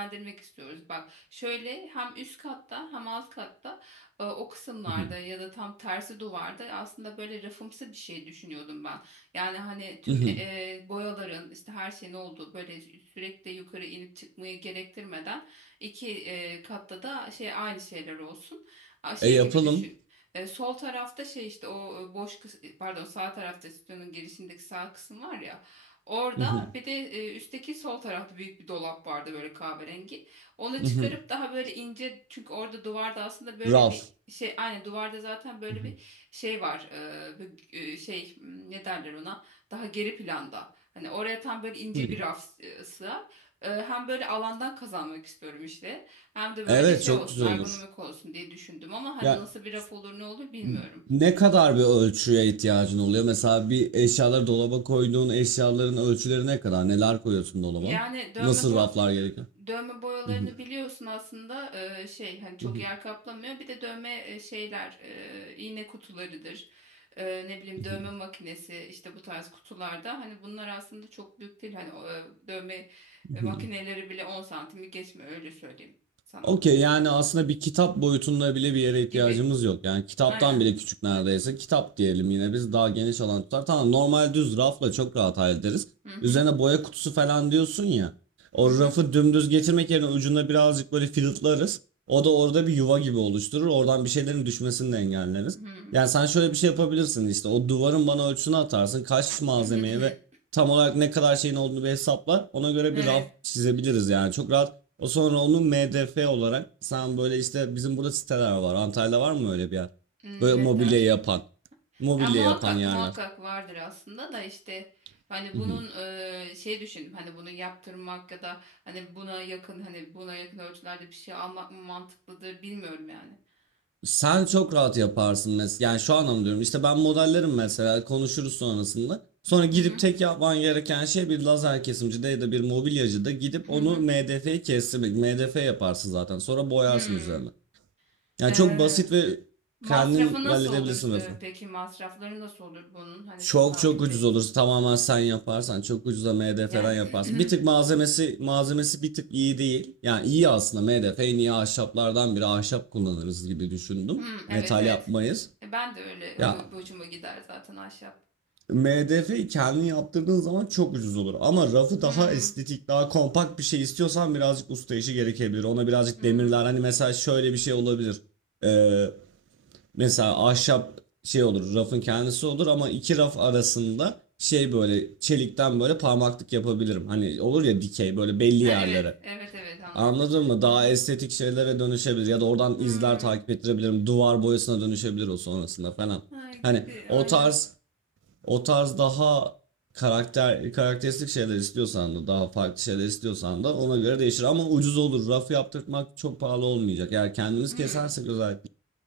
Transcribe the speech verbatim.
demek istiyoruz. Bak şöyle hem üst katta hem alt katta e, o Hı hı. kısımlarda ya da tam tersi duvarda aslında böyle rafımsı bir şey düşünüyordum ben. Yani hani Hı tüm hı. e, boyaların işte her şeyin olduğu böyle sürekli yukarı inip çıkmayı gerektirmeden iki e, katta da şey aynı şeyler olsun. A, E Şey gibi yapalım. düşün. E, sol tarafta şey işte o e, boş kıs- pardon sağ tarafta stüdyonun girişindeki sağ kısım var ya. Hı hı. Orada bir de e, üstteki sol tarafta büyük bir dolap vardı böyle kahverengi. Onu Hı hı. çıkarıp daha böyle ince çünkü orada duvarda aslında böyle bir Raf. şey aynı duvarda zaten Hı böyle hı. bir şey var. E, bir, e, şey m, ne derler ona? Daha geri planda. Hani oraya tam böyle ince bir Hı. raf e, sığar. E, hem böyle alandan kazanmak istiyorum işte. Hem de böyle Evet, şey çok olsun, güzel olur. ergonomik olsun diye düşündüm ama hani Ya nasıl bir raf olur ne olur bilmiyorum. ne kadar bir ölçüye ihtiyacın oluyor? Mesela bir eşyaları dolaba koyduğun eşyaların ölçüleri ne kadar? Neler koyuyorsun dolaba? Yani dövme Nasıl bo raflar gerekiyor? dövme Hı hı. boyalarını biliyorsun aslında e, şey hani Hı çok hı. yer kaplamıyor. Bir de dövme e, şeyler e, iğne kutularıdır. E, ne bileyim Hı hı. dövme makinesi işte bu tarz kutularda hani bunlar aslında çok büyük değil. Hani o, e, dövme Hı e, hı. makineleri bile on santimi geçmiyor öyle söyleyeyim sana Okey, yani aslında bir kitap boyutunda bile bir yere gibi. ihtiyacımız yok. Yani kitaptan Aynen. bile küçük neredeyse. Kitap diyelim, yine biz daha geniş alan tutar. Tamam, normal düz rafla çok rahat hallederiz. Hı hı. Üzerine boya kutusu falan diyorsun ya. Hı O hı. rafı dümdüz getirmek yerine ucunda birazcık böyle filtlarız. O da orada bir yuva gibi oluşturur. Oradan bir şeylerin düşmesini de engelleriz. Hı Yani sen şöyle bir şey yapabilirsin işte. O duvarın bana ölçüsünü atarsın. Kaç hı. malzemeye ve tam olarak ne kadar şeyin olduğunu bir hesapla. Ona göre bir raf Evet. çizebiliriz yani. Çok rahat. O sonra onu M D F olarak sen böyle işte bizim burada siteler var. Antalya'da var mı öyle bir yer? Hmm, Böyle ne mobilya tarz? yapan. Ya Mobilya yapan muhakkak yerler. muhakkak vardır aslında da işte hani Hı hı. bunun e, şey düşündüm hani bunu yaptırmak ya da hani buna yakın hani buna yakın ölçülerde bir şey almak mı mantıklıdır bilmiyorum yani. Sen çok rahat yaparsın mesela. Yani şu anlamda diyorum. İşte ben modellerim mesela. Konuşuruz sonrasında. Sonra Hı gidip hı. tek yapman gereken şey bir lazer kesimcide ya da bir mobilyacıda gidip Hı onu hı. M D F'yi kestirmek. M D F yaparsın zaten. Sonra boyarsın Hmm. üzerine. Yani çok Ee, basit ve Masrafı kendin nasıl olur? halledebilirsin Ee, mesela. peki masrafları nasıl olur bunun? Hani çok Çok çok hakim ucuz değilim. olur. Tamamen sen yaparsan çok ucuza M D F'den Yani yaparsın. Bir tık malzemesi malzemesi bir tık iyi değil. Yani iyi aslında, M D F en iyi ahşaplardan biri. Ahşap kullanırız gibi düşündüm. hmm, evet Metal evet. yapmayız. E, Ben de öyle Ya bu hoşuma gider zaten ahşap. M D F'yi kendin yaptırdığın zaman çok ucuz olur. Ama rafı daha Hmm. estetik, daha kompakt bir şey istiyorsan birazcık usta işi gerekebilir. Ona birazcık demirler. Hmm. Hani mesela şöyle bir şey olabilir. Ee, Mesela ahşap şey olur, rafın kendisi olur ama iki raf arasında şey böyle çelikten böyle parmaklık yapabilirim. Hani olur ya, dikey böyle belli Ha, evet yerlere. evet evet anladım. Anladın mı? Daha estetik şeylere dönüşebilir ya da oradan izler Hmm. takip ettirebilirim. Duvar boyasına dönüşebilir o sonrasında falan. Ha, Hani gibi o aynen. tarz o tarz daha karakter karakteristik şeyler istiyorsan da, daha farklı şeyler istiyorsan da ona göre değişir ama ucuz olur. Raf yaptırmak çok pahalı olmayacak. Eğer kendimiz Hmm. kesersek özellikle.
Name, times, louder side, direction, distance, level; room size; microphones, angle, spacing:
voice 1, 0.0-19.9 20.3-34.0 34.3-51.0 57.8-58.8 59.6-75.9 76.3-76.5 79.1-79.4 80.3-80.6 86.0-86.4 88.5-88.9 95.5-96.0 99.6-100.1 102.9-103.2 110.2-111.0 111.9-114.8 115.3-123.4 129.7-130.0 133.6-134.0 136.9-137.4 138.5-139.0 139.8-144.2 146.7-147.5 154.2-154.9 155.6-158.1 162.0-162.5 166.2-166.6 178.6-180.3 180.6-180.9 182.8-183.4 186.3-187.5 197.7-198.1, right 2 dB, 35° right, 1.4 m, -38 dB
voice 2, 10.1-10.4 19.2-19.9 26.4-26.6 30.8-31.1 33.6-34.0 35.8-35.9 41.9-42.1 46.7-47.8 49.2-49.4 50.6-58.0 58.4-59.5 60.3-60.5 62.6-62.8 73.3-73.6 76.4-85.9 86.2-88.1 88.5-91.8 92.1-95.6 95.9-100.1 100.5-104.7 105.0-109.9 110.4-111.4 112.0-113.1 115.5-115.8 124.0-129.2 129.5-137.5 138.4-139.4 139.9-141.4 143.4-154.2 154.5-155.5 156.4-156.6 158.7-168.2 168.6-169.2 170.0-171.0 171.2-179.1 179.9-186.2 186.6-187.7 188.4-189.5 190.0-198.7, right 7 dB, 75° right, 0.3 m, -24 dB
8.1 x 4.9 x 3.6 m
head